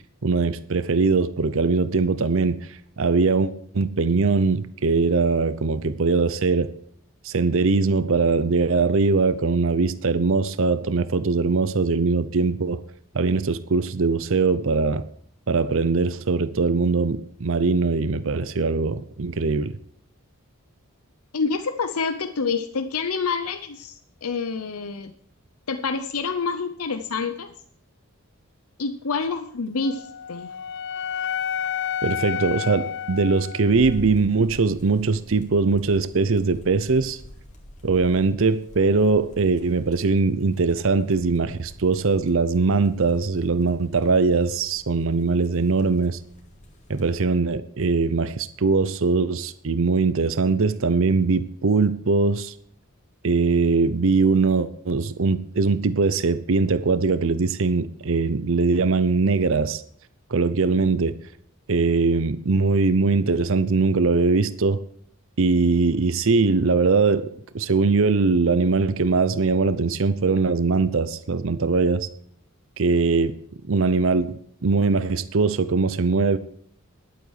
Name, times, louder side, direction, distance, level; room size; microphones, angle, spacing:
voice 1, 0.2-6.7 7.2-12.8 13.1-15.0 15.5-19.7 32.0-37.2 37.8-46.2 46.9-52.5 53.2-59.8 60.3-61.2 61.7-64.8 65.4-67.3 67.5-72.1 72.8-73.4 73.7-76.4, right 4 dB, 60° right, 0.7 m, -21 dB
voice 2, 21.3-25.1 25.7-27.5 28.8-30.5, left 4 dB, 80° left, 0.8 m, -27 dB
Wind instrument woodwind instrument, 29.8-34.0, left 8 dB, 55° left, 0.4 m, -30 dB
sound 1, 33.7-47.2, equal, 35° left, 2.5 m, -46 dB
11.5 x 8.9 x 6.4 m
head